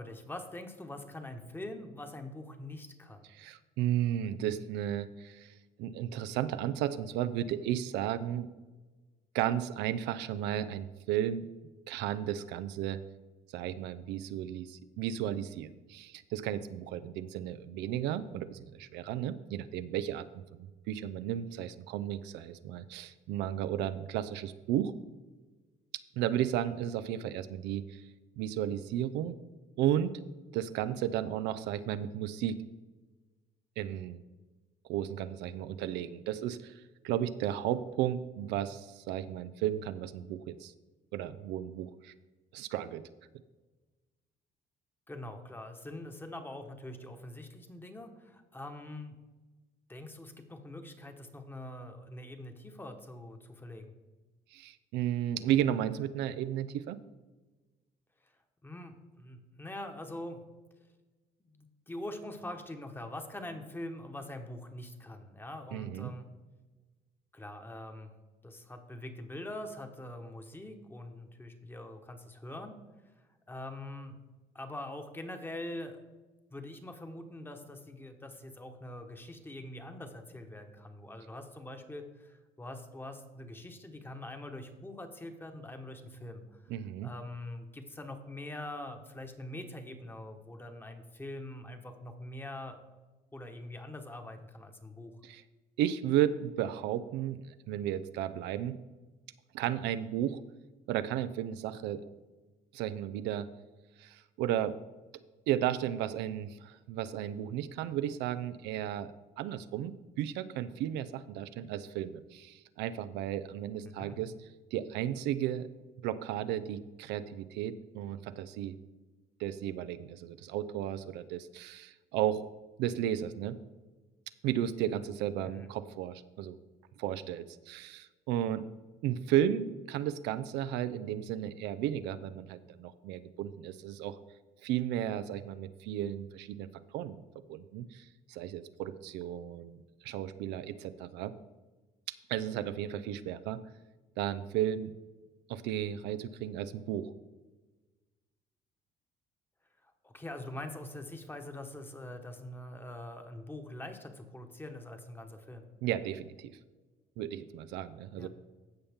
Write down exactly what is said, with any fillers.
Was denkst du, was kann ein Film, was ein Buch nicht kann? Hm, das ist 'ne 'n interessanter Ansatz, und zwar würde ich sagen, ganz einfach schon mal, ein Film kann das Ganze, sage ich mal, visualisi visualisieren. Das kann jetzt 'n Buch halt in dem Sinne weniger oder beziehungsweise schwerer, ne? Je nachdem, welche Arten von Büchern man nimmt, sei es 'n Comic, sei es mal 'n Manga oder 'n klassisches Buch. Und da würde ich sagen, ist es auf jeden Fall erst mal die Visualisierung und das Ganze dann auch noch, sage ich mal, mit Musik im Großen und Ganzen, sage ich mal, unterlegen. Das ist, glaube ich, der Hauptpunkt, was, sage ich mal, 'n Film kann, was 'n Buch jetzt oder wo 'n Buch sch struggelt. Genau, klar. Es sind es sind aber auch natürlich die offensichtlichen Dinge. Ähm, denkst du, es gibt noch 'ne Möglichkeit, das noch 'ne 'ne Ebene tiefer zu zu verlegen? Hm, wie genau meinst du mit 'ner Ebene tiefer? Hm, hm, na ja, also die Ursprungsfrage steht noch da. Was kann ein Film, was ein Buch nicht kann, ja? Und, ähm, Mhm. klar, ähm, das hat bewegte Bilder, es hat, äh, Musik und natürlich mit dir du kannst es hören. Ähm, aber auch generell würde ich mal vermuten, dass dass die Ge dass jetzt auch 'ne Geschichte irgendwie anders erzählt werden kann. Du also, du hast zum Beispiel du hast du hast 'ne Geschichte, die kann einmal durch 'n Buch erzählt werden und einmal durch 'n Film. Mhm. Ähm, gibt's da noch mehr vielleicht 'ne Metaebene, wo dann ein Film einfach noch mehr oder irgendwie anders arbeiten kann als 'n Buch? Ich würde behaupten, wenn wir jetzt da bleiben, kann ein Buch oder kann ein Film 'ne Sache, sage ich mal, wieder oder ja, darstellen, was ein was ein Buch nicht kann, würde ich sagen, eher andersrum. Bücher können viel mehr Sachen darstellen als Filme. Einfach, weil am Ende des Mhm. Tages die einzige Blockade die Kreativität und Fantasie des jeweiligen ist, also des Autors oder des auch des Lesers, ne? Wie du es dir Ganze selber im Mhm. Kopf vorst also vorstellst. Und 'n Film kann das Ganze halt in dem Sinne eher weniger, weil man halt dann noch mehr gebunden ist. Es ist auch viel mehr, sage ich mal, mit vielen verschiedenen Faktoren verbunden, sei es jetzt Produktion, Schauspieler et cetera. Es ist halt auf jeden Fall viel schwerer, da 'n Film auf die Reihe zu kriegen als 'n Buch. Okay, also du meinst aus der Sichtweise, dass es äh, dass 'ne äh, 'n Buch leichter zu produzieren ist als 'n ganzer Film? Ja, definitiv. Würde ich jetzt mal sagen, ne? Ja. Also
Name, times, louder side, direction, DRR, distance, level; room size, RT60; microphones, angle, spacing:
voice 1, 0.0-3.2 45.1-49.2 49.9-53.9 58.6-60.5 61.4-66.3 67.3-68.1 68.4-72.8 73.5-74.2 74.5-76.0 76.5-86.6 87.0-92.8 93.3-95.2 113.8-114.2 125.5-125.7 149.8-155.6 158.1-158.3, left 1 dB, 10° left, 6 dB, 1.2 m, -44 dB
voice 2, 3.3-8.5 9.3-11.5 11.9-13.0 13.5-20.2 20.5-24.9 26.2-28.0 28.4-29.4 29.8-30.1 30.5-32.6 33.8-34.2 34.9-36.7 37.0-40.7 41.1-42.1 42.5-43.0 54.5-57.0 65.7-66.1 86.7-87.1 95.2-95.4 95.8-98.8 99.5-100.4 100.9-102.1 102.7-103.5 104.0-104.8 105.5-109.1 109.4-114.3 114.7-115.7 116.0-118.7 119.4-122.5 122.8-123.6 124.4-126.6 127.0-128.7 129.0-134.2 134.6-136.7 136.9-137.2 137.5-141.4 142.3-143.6 144.2-144.9 145.5-147.1 155.8-156.5 157.2-158.3, right 11 dB, 90° right, 13 dB, 0.5 m, -34 dB
15.5 x 5.6 x 3.6 m, 1.2 s
cardioid pair, 110°, 17 cm